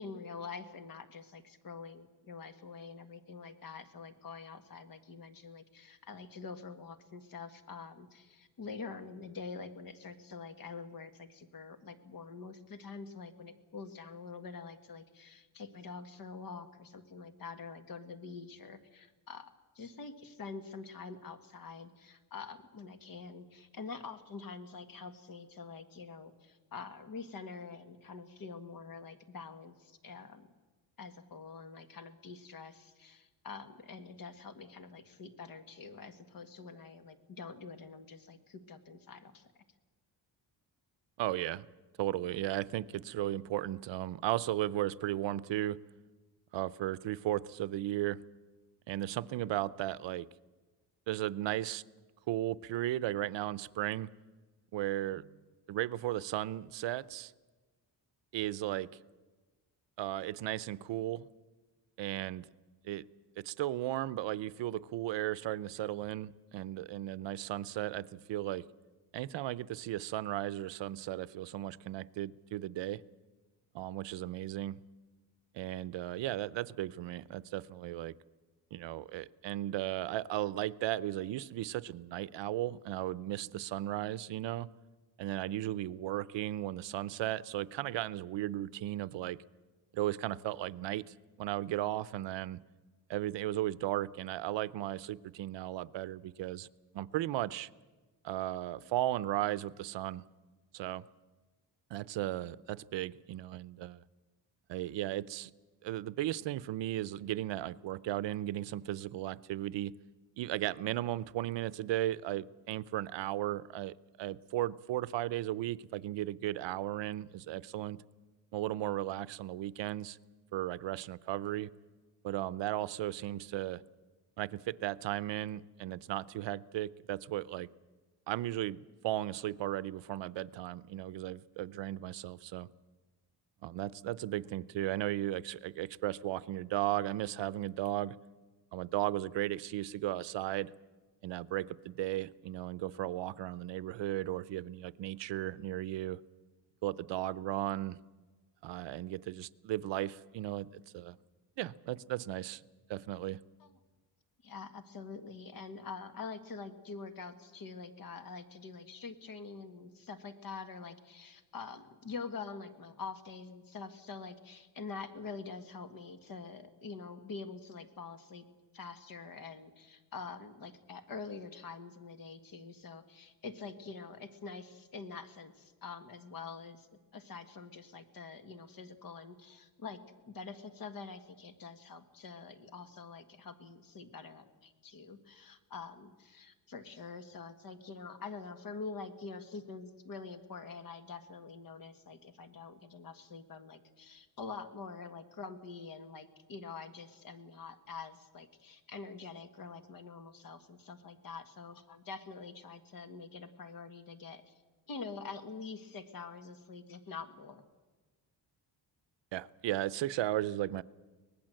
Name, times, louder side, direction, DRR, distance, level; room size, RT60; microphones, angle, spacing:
voice 1, 0.0-19.5 19.7-30.5 31.0-39.5 153.6-153.7 154.4-168.4 168.7-176.9 177.1-180.0 180.2-204.5 204.9-207.6, left 5 dB, 50° left, 9 dB, 1.7 m, -46 dB
voice 2, 41.2-41.7 42.0-45.8 46.5-48.2 48.9-50.3 51.1-51.8 52.3-54.1 54.7-55.4 55.7-57.3 58.3-58.9 60.0-61.3 62.0-62.5 62.8-63.1 63.4-68.6 69.1-73.0 73.7-74.8 75.5-78.1 78.7-84.7 85.2-89.4 89.9-92.6 93.1-96.7 96.9-97.7 98.2-100.2 100.7-101.0 101.9-104.0 104.7-105.5 105.8-109.9 110.4-118.0 118.5-120.2 120.5-121.7 122.2-123.8 124.4-127.7 128.3-128.8 129.0-132.7 133.6-138.2 138.7-140.7 141.2-146.2 146.8-148.0 148.6-151.2 151.6-152.6 152.9-153.4 209.3-210.8, right 14 dB, 80° right, 18 dB, 0.7 m, -35 dB
24.0 x 19.0 x 7.7 m, 1.3 s
wide cardioid pair, 180°, 43 cm